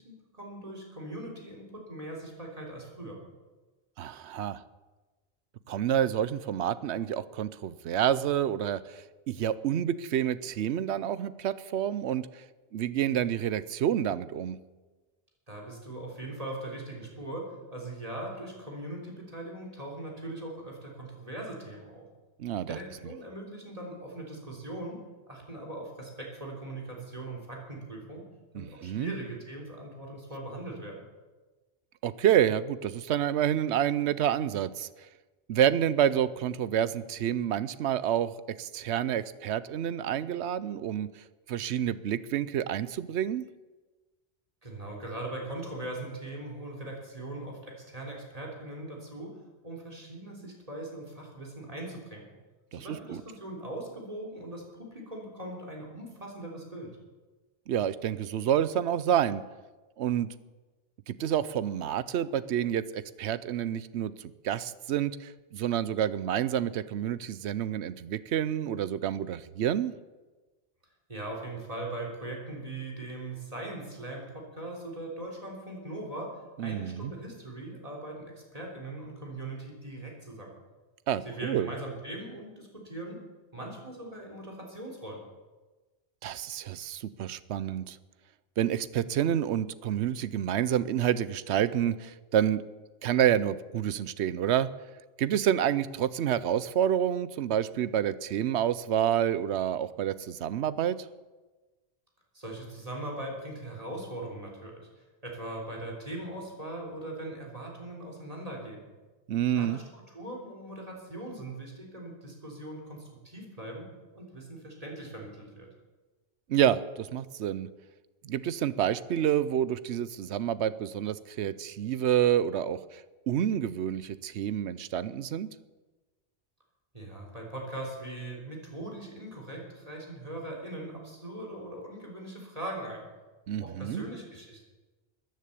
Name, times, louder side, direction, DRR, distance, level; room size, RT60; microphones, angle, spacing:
voice 1, 0.0-3.2 15.5-22.0 22.7-25.0 25.3-28.2 28.5-31.1 44.6-49.4 49.6-52.2 52.7-56.9 71.1-80.5 81.2-83.2 83.5-85.2 102.3-108.9 109.5-113.9 114.1-115.7 126.9-133.1 133.6-134.7, right 1 dB, 35° right, -1 dB, 3.6 m, -40 dB
voice 2, 4.0-4.6 5.7-12.4 12.7-14.6 22.4-22.8 28.5-29.1 32.0-34.9 35.5-38.3 38.6-41.1 41.5-43.4 52.7-53.2 57.7-59.4 60.0-60.3 61.1-64.1 64.4-69.9 76.6-77.1 81.1-81.7 86.2-88.0 88.6-92.6 93.0-94.7 95.2-101.0 109.3-109.8 116.5-117.7 118.2-125.5 133.5-134.0, right 10 dB, 75° right, 16 dB, 0.9 m, -28 dB
14.0 x 10.0 x 8.4 m, 1.2 s
omnidirectional pair, 1.1 m